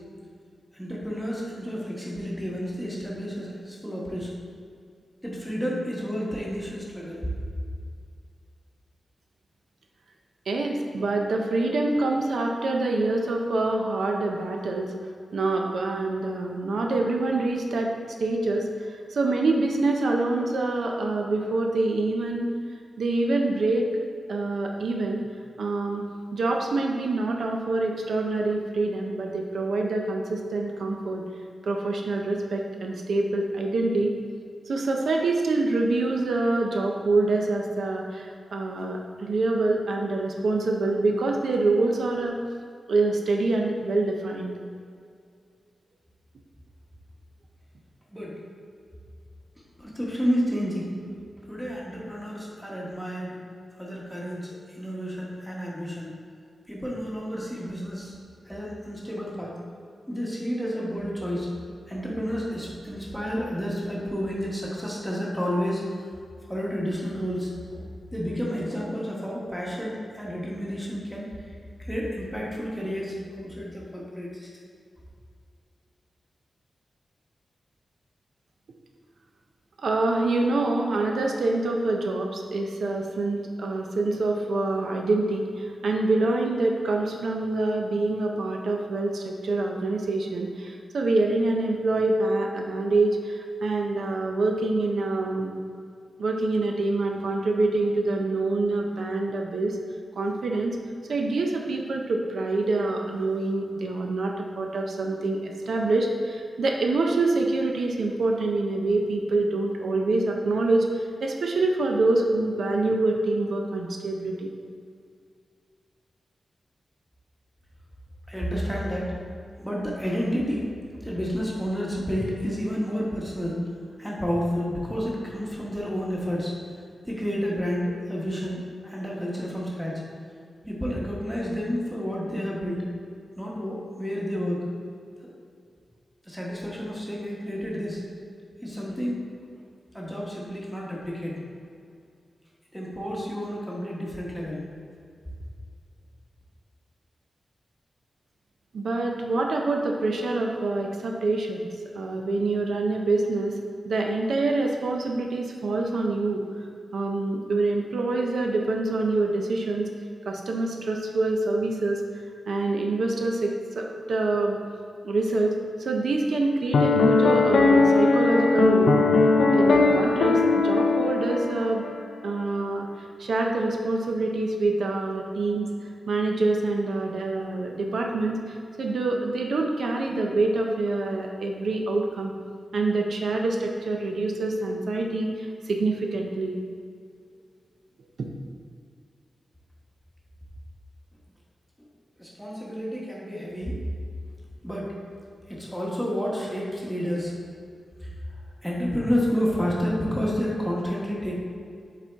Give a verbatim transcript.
Entrepreneurs enjoy flexibility once they establish a successful operation. That freedom is worth the initial struggle. Yes, but the freedom comes after the years of uh, hard battles. No, and uh, not everyone reach that stages. So many business alone uh, uh, before they even they even break uh, even. Um, jobs might be not offer extraordinary freedom, but they provide the consistent comfort, professional respect, and stable identity. So society still reviews uh, job holders as the uh, reliable and responsible because their roles are uh, uh, steady and well defined. But perception is changing. Today, entrepreneurs are admired for their courage, innovation, and ambition. People no longer see business as an unstable path, they see it as a bold choice. Entrepreneurs is- inspire others by proving that success doesn't always follow traditional rules. They become examples of how passion and determination can create impactful careers outside the corporate system. Uh, you know, another strength of uh, jobs is a sense, uh, sense of uh, identity and belonging that comes from the being a part of well-structured organization. So, wearing an employee ba- bandage and uh, working in um, working in a team and contributing to the known uh, band uh, builds confidence. So, it gives the people to pride, uh, knowing they are not a part of something established. The emotional security is important in a way people don't always acknowledge, especially for those who value a teamwork and stability. I understand that, but the identity the business owners build is even more personal and powerful because it comes from their own efforts. They create a brand, a vision, and a culture from scratch. People recognize them for what they have built, not wh- where they work. The, the satisfaction of saying I created this is something a job simply cannot replicate. It empowers you on a complete different level. But what about the pressure of uh, expectations? Uh, when you run a business, the entire responsibilities falls on you. Um, your employees uh, depends on your decisions, customers trust your services, and investors accept uh, results. So these can create a huge uh, psychological load. In the contrast, job holders uh, uh, share the responsibilities with uh, teams, managers, and uh, the departments, so do, they don't carry the weight of uh, every outcome, and that shared structure reduces anxiety significantly. Responsibility can be heavy, but it's also what shapes leaders. Entrepreneurs grow faster because they're constantly take,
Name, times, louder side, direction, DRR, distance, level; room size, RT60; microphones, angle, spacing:
voice 1, 0.7-4.3 5.2-7.3 48.1-48.5 49.8-50.9 51.5-53.5 53.8-56.1 56.7-59.5 60.1-61.5 61.9-65.9 66.5-67.8 68.1-71.3 71.8-74.5 118.3-119.2 119.6-120.7 121.0-123.7 124.0-126.5 127.0-130.0 130.6-132.9 133.4-134.6 136.2-138.0 138.6-139.2 139.9-141.4 142.7-144.6 191.8-191.9 192.2-193.9 194.6-194.9 195.5-197.3 198.0-198.1 198.6-201.4, equal, ahead, -4 dB, 1.1 m, -30 dB
voice 2, 10.5-14.9 15.3-17.9 18.2-18.7 19.1-22.5 23.0-23.9 24.3-25.2 25.6-26.0 26.3-31.2 31.6-34.1 34.7-42.4 42.9-44.6 79.8-95.5 96.2-99.8 100.2-100.8 101.1-114.5 148.7-151.7 151.9-153.6 153.8-156.4 156.9-159.9 160.3-162.0 162.5-164.6 165.0-169.1 169.5-171.8 172.2-175.7 176.1-182.3 182.7-186.6 188.2-188.3, right 2 dB, 75° right, 2 dB, 0.5 m, -26 dB
Piano, 166.7-172.0, left 3 dB, 90° left, 0.4 m, -20 dB
7.2 x 4.1 x 3.4 m, 2.3 s
wide cardioid pair, 175°, 0 cm